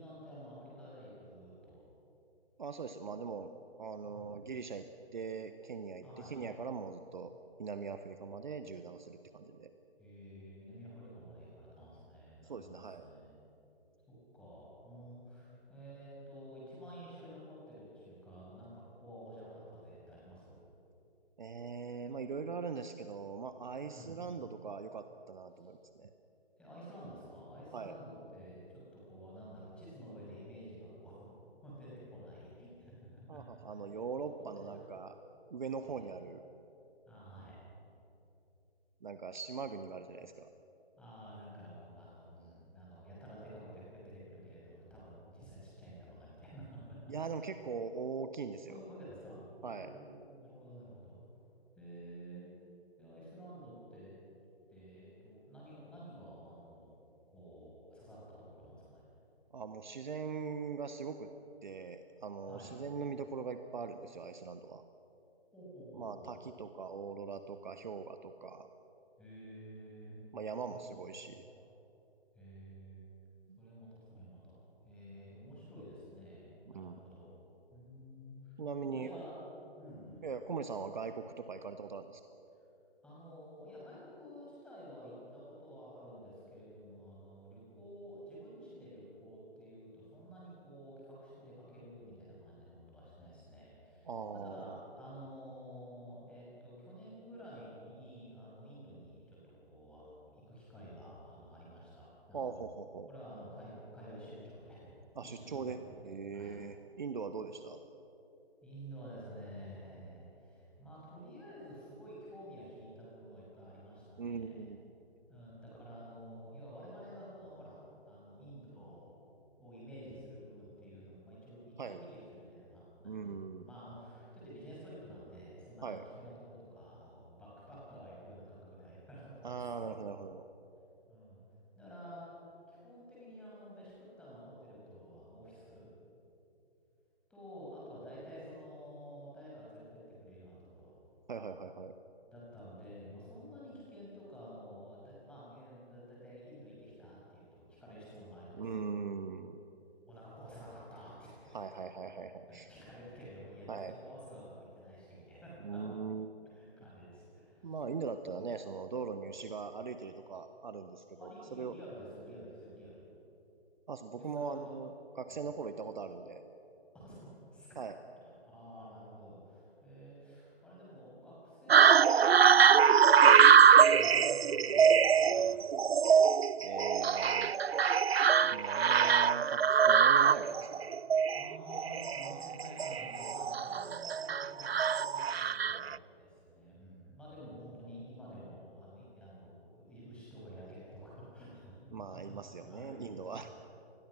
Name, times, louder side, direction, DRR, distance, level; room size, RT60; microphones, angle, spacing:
voice 1, 0.0-1.8 4.0-4.4 6.0-6.4 10.0-13.4 14.1-20.6 23.8-24.1 25.5-25.7 26.6-31.3 31.6-33.4 33.7-33.8 34.2-34.6 35.8-36.1 37.1-37.6 41.0-47.0 48.7-51.2 51.7-52.4 53.0-54.1 54.7-57.0 57.3-59.0 62.4-62.8 65.5-66.7 69.2-70.2 70.7-71.0 71.5-71.6 72.3-73.1 73.6-77.3 77.7-78.5 78.9-79.3 79.8-80.2 83.0-102.7 103.1-104.9 105.2-106.0 106.3-106.6 108.6-114.7 115.3-119.1 119.6-130.2 131.1-131.4 131.7-135.9 137.3-140.9 142.3-148.6 150.1-151.6 152.5-155.8 156.5-157.8 161.2-163.0 164.2-164.7 165.2-165.5 166.9-167.7 168.4-176.2 181.3-191.9 192.6-193.5, equal, 5° left, -7 dB, 6.4 m, -51 dB
voice 2, 2.6-3.5 3.8-4.9 5.1-7.3 7.6-9.7 12.5-13.1 21.4-26.1 27.7-27.9 33.3-35.2 35.5-36.4 39.0-40.5 47.1-48.8 49.6-49.9 59.5-61.3 61.6-64.8 65.9-68.7 70.3-71.5 73.5-73.6 76.7-77.0 78.6-79.4 80.2-82.2 94.0-94.8 102.3-103.1 105.1-107.8 114.2-114.9 121.8-122.0 123.0-123.7 125.8-126.0 129.4-130.4 141.3-141.9 148.6-149.6 151.5-152.7 153.7-153.9 155.6-156.4 157.6-161.7 163.9-166.4 167.8-168.0 176.6-177.6 178.4-180.9 191.9-193.5, right 5 dB, 45° right, 9 dB, 1.0 m, -41 dB
sound 1, 171.7-185.9, right 7 dB, 70° right, 0.5 m, -24 dB
27.0 x 21.0 x 6.3 m, 3.0 s
figure-of-eight pair, 140°, 32 cm